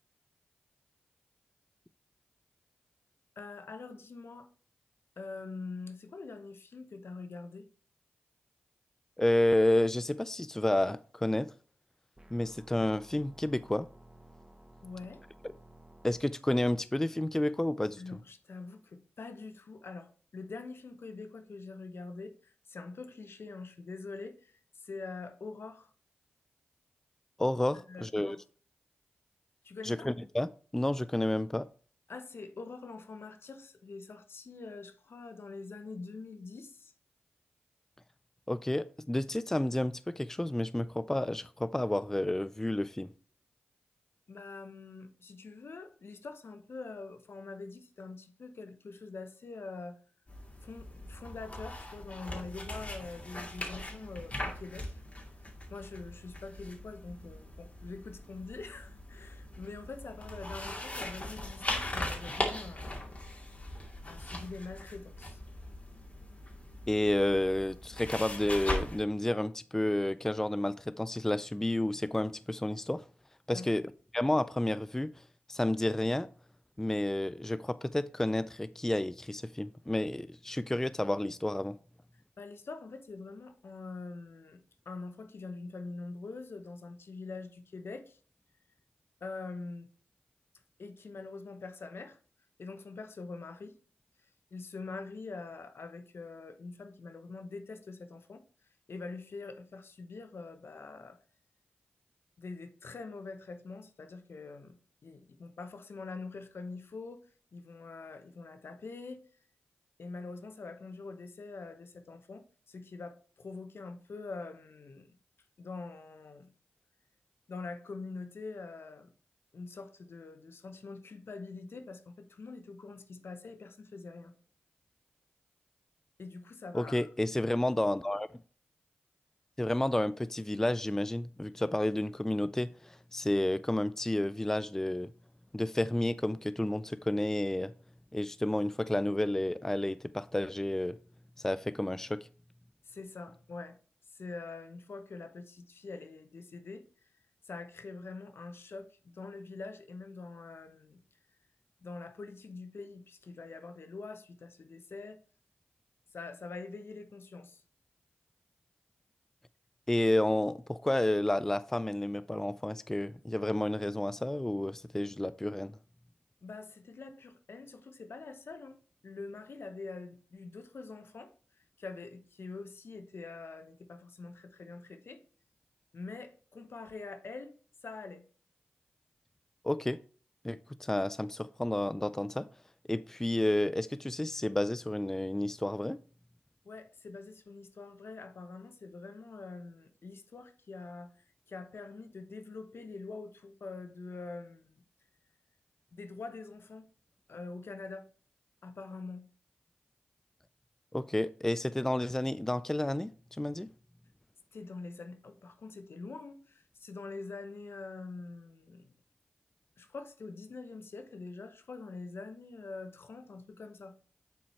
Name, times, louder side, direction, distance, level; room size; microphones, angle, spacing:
voice 1, 3.4-4.5 5.2-7.7 14.8-15.2 18.0-25.9 27.9-28.4 29.6-30.1 32.1-36.9 44.3-50.0 50.6-55.0 55.7-63.2 64.1-65.4 73.5-73.8 82.4-88.2 89.2-89.9 90.8-92.2 92.6-93.7 94.5-98.4 98.9-101.2 102.4-107.2 107.5-109.2 110.0-115.2 115.6-116.5 117.5-119.1 119.5-124.3 126.2-127.0 142.8-143.8 144.1-147.1 147.4-151.0 151.8-155.2 156.1-157.6 166.4-168.8 169.0-175.2 175.9-177.5 177.8-178.2 186.6-194.8 195.9-196.9 197.3-198.1 198.6-199.2 204.5-208.9 209.8-213.9, left 3 dB, 65° left, 0.9 m, -45 dB
voice 2, 9.2-11.5 12.3-13.9 16.0-18.0 27.4-28.4 29.8-31.7 38.5-43.1 66.9-73.0 73.5-73.8 74.1-76.3 76.8-81.8 126.7-128.3 129.6-135.1 135.5-137.7 138.1-141.0 141.4-142.3 159.9-165.8 179.6-180.0 180.4-182.5 182.9-186.0 200.9-203.7, left 1 dB, 10° left, 0.3 m, -31 dB
sound 1, 12.2-16.2, right 1 dB, 20° right, 1.0 m, -56 dB
sound 2, 50.3-69.0, left 1 dB, 35° left, 2.3 m, -40 dB
7.4 x 4.4 x 4.3 m
cardioid pair, 45°, 4 cm